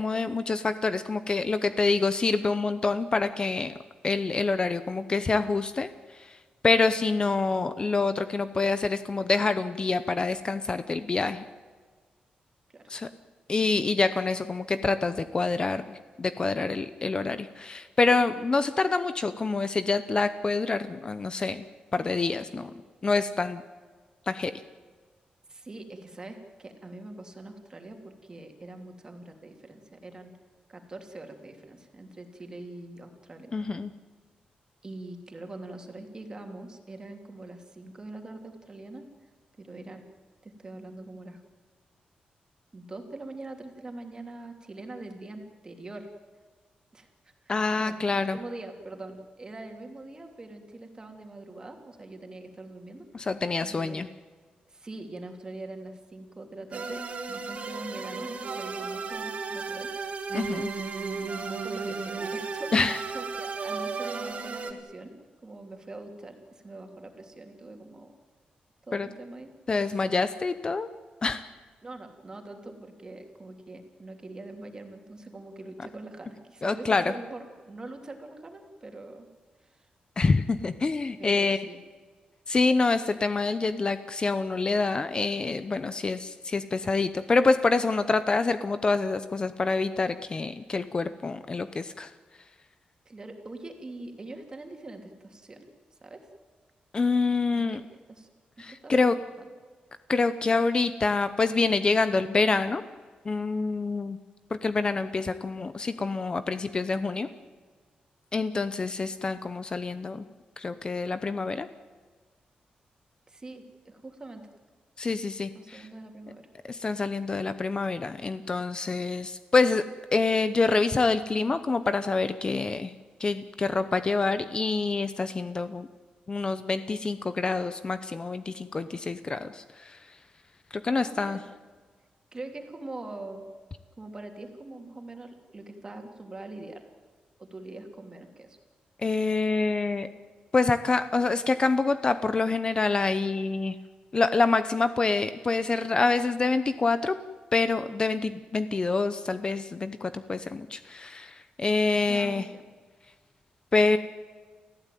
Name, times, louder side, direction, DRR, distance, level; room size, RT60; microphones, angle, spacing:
voice 1, 0.0-3.7 4.0-6.4 6.6-11.4 12.9-13.1 13.5-21.6 21.9-22.7 23.0-23.6 24.3-24.5 33.5-33.9 47.5-48.4 53.1-54.1 60.3-60.7 62.7-63.0 68.9-69.1 69.7-70.9 71.2-71.4 76.6-77.1 80.2-81.6 82.5-92.1 96.9-97.8 98.6-99.2 100.1-102.8 103.2-104.2 104.6-107.3 108.3-110.2 110.6-111.7 115.0-115.9 116.7-119.8 120.1-122.9 123.2-125.9 126.3-130.0 130.7-131.4 139.0-140.1 140.5-143.8 144.1-147.2 147.5-152.5 153.7-154.0, left 3 dB, 30° left, 12 dB, 0.8 m, -26 dB
voice 2, 25.5-30.3 30.7-33.5 34.8-39.1 39.6-40.1 40.4-41.4 42.7-46.1 46.9-47.1 47.8-53.3 53.6-54.0 54.7-59.9 60.8-65.1 65.4-68.1 68.9-69.5 69.8-70.0 71.8-79.3 79.6-79.9 81.2-81.8 93.0-95.7 96.0-96.3 97.5-97.8 98.1-98.3 98.6-99.5 113.3-114.5 115.5-116.5 130.9-131.4 132.3-133.4 134.0-136.8 137.4-138.6 152.1-152.6, right 2 dB, 25° right, 4 dB, 3.0 m, -43 dB
sound 1, 56.7-64.7, right 4 dB, 55° right, 2.7 m, -34 dB
29.5 x 14.5 x 9.3 m, 1.5 s
wide cardioid pair, 130°, 3 cm